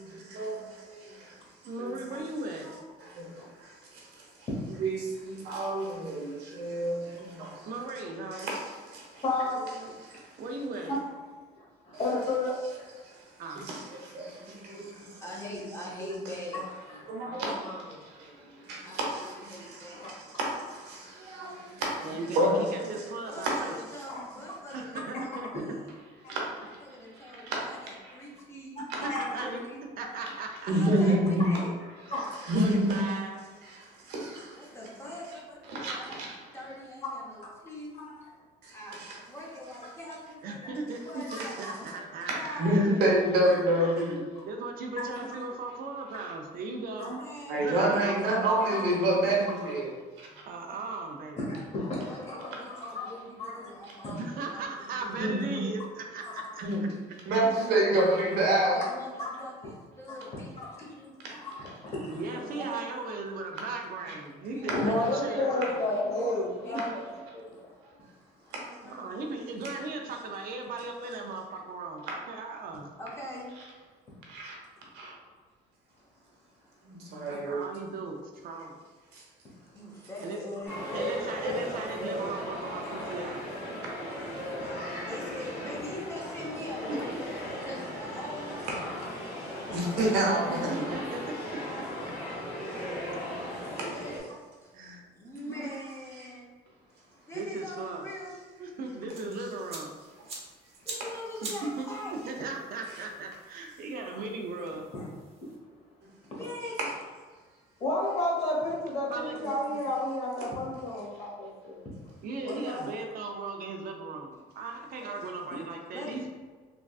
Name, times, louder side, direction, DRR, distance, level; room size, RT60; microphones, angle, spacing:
voice 1, 0.0-1.3 1.8-2.0 3.0-3.3 3.6-4.5 4.8-7.7 8.3-9.2 9.7-10.2 13.0-13.2 13.6-15.2 16.0-16.1 17.1-17.5 18.4-22.9 23.4-23.6 26.3-26.5 27.2-27.7 28.9-29.0 30.7-31.5 32.4-32.9 34.1-34.8 35.7-36.4 38.6-39.2 41.3-41.5 42.3-44.2 47.5-50.3 55.2-55.6 56.6-56.8 57.2-58.8 68.5-68.6 74.3-74.5 74.9-75.1 76.8-77.6 79.1-79.2 81.4-81.5 83.8-83.9 84.8-85.1 88.7-88.8 89.7-90.7 93.1-93.2 94.7-94.9 96.2-96.3 115.0-115.1, right 1 dB, 85° right, -2 dB, 0.9 m, -29 dB
voice 2, 1.6-2.8 7.7-8.5 10.4-11.0 13.4-13.7 22.0-23.7 24.7-25.5 29.0-29.6 30.0-30.7 32.2-33.4 40.4-42.9 43.8-47.2 47.6-48.4 50.5-51.5 54.1-56.6 62.1-65.5 66.7-67.0 68.8-72.9 77.3-78.8 80.2-80.4 80.9-83.4 86.9-87.0 90.5-91.2 94.7-95.1 97.3-98.1 98.6-100.0 101.4-101.5 101.8-101.9 102.3-104.9 109.1-109.5 110.7-110.8 112.2-116.3, right 3 dB, 60° right, 3 dB, 0.4 m, -38 dB
voice 3, 9.2-9.6 10.9-11.0 11.9-12.6 16.5-16.6 25.5-25.6 29.0-29.3 31.4-31.5 32.1-32.4 37.9-38.1 41.6-41.7 45.2-45.3 47.0-47.2 51.4-52.5 52.9-53.1 53.4-53.8 56.2-56.3 59.2-59.3 60.1-60.2 60.6-60.8 61.3-61.6 61.9-62.4 64.7-67.0 67.3-67.4 104.9-105.0 107.8-111.9 112.4-112.9, left 1 dB, 35° left, -4 dB, 1.1 m, -31 dB
voice 4, 14.6-16.6 16.9-18.0 18.8-20.2 23.2-25.9 26.8-29.8 30.7-31.7 34.5-36.3 36.5-37.9 38.7-42.0 42.3-43.1 43.4-43.7 47.2-49.5 50.3-50.4 51.9-55.5 57.4-58.2 58.7-61.1 62.2-62.8 64.5-66.9 68.5-69.2 73.0-73.5 79.7-81.1 85.0-87.2 87.6-89.0 93.7-94.2 94.6-94.7 95.1-96.5 97.3-98.3 100.8-102.2 106.4-106.8 115.9-116.3, left 1 dB, 15° left, -4 dB, 0.7 m, -43 dB
sound 1, 80.7-94.2, equal, 75° left, 1.4 m, -37 dB
sound 2, 99.1-105.6, right 3 dB, 35° right, 0.8 m, -46 dB
3.4 x 2.3 x 2.3 m, 1.4 s
cardioid pair, 110°, 17 cm